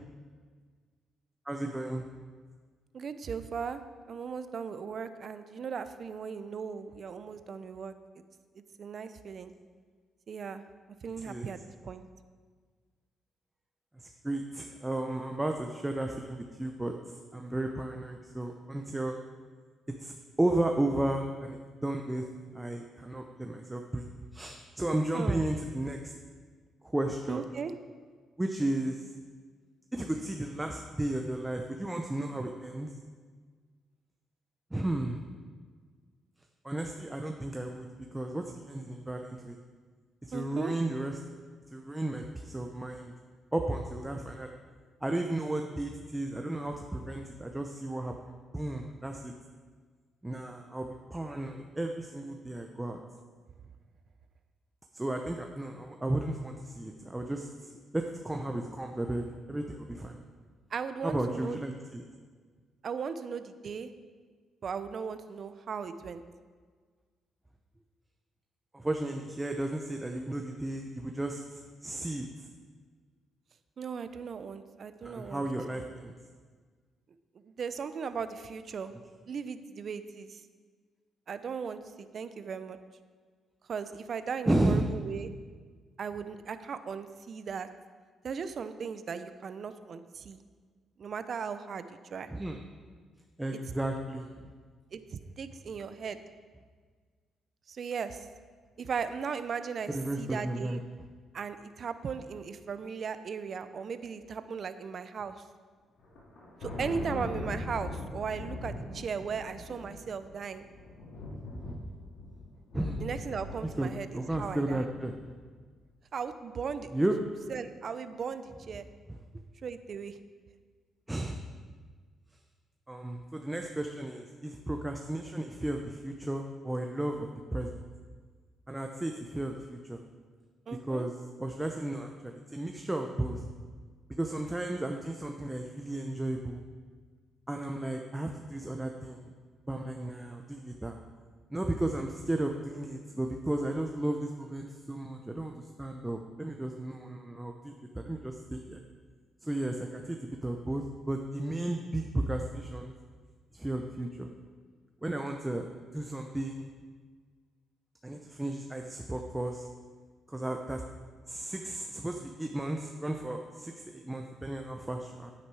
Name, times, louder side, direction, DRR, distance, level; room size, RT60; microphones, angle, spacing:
voice 1, 1.5-2.1 11.3-11.5 14.2-16.9 17.3-19.2 20.0-22.3 22.5-26.1 26.8-27.4 28.4-29.1 29.9-32.9 34.7-35.2 36.6-39.6 40.2-41.2 41.7-43.1 43.5-44.5 45.0-48.1 48.5-49.3 50.2-53.0 54.9-60.2 61.0-62.0 68.7-72.5 75.0-76.2 84.5-84.9 92.3-92.6 93.4-94.3 99.9-100.8 111.3-111.9 112.7-113.0 113.8-115.3 116.9-117.1 119.1-119.2 121.1-121.4 122.9-127.8 128.7-130.0 130.9-131.1 131.4-133.5 134.2-136.6 137.5-139.3 139.7-141.0 141.5-148.8 149.4-152.9 153.5-154.3 155.0-155.7 155.9-156.7 158.0-159.7 160.3-160.8 161.3-165.3, right 1 dB, 10° right, 3 dB, 0.7 m, -34 dB
voice 2, 2.9-3.8 4.1-7.9 8.8-9.5 10.3-10.6 11.0-12.0 25.1-25.4 27.3-27.7 40.3-40.7 60.7-61.6 62.8-63.9 64.6-66.2 73.8-75.4 75.7-75.8 77.4-78.9 79.3-80.4 81.3-82.8 83.7-85.3 86.0-87.7 88.2-90.4 91.0-92.3 93.5-93.6 94.9-96.2 97.7-98.2 98.8-99.9 100.2-100.8 101.3-105.4 106.6-110.6 113.0-114.9 116.1-117.0 117.5-118.8 119.6-120.2 130.7-131.1, right 6 dB, 50° right, 11 dB, 0.6 m, -37 dB
Thunder, 106.0-115.4, left 2 dB, 70° left, 2.6 m, -41 dB
9.5 x 8.7 x 4.8 m, 1.6 s
cardioid pair, 90°, 0 cm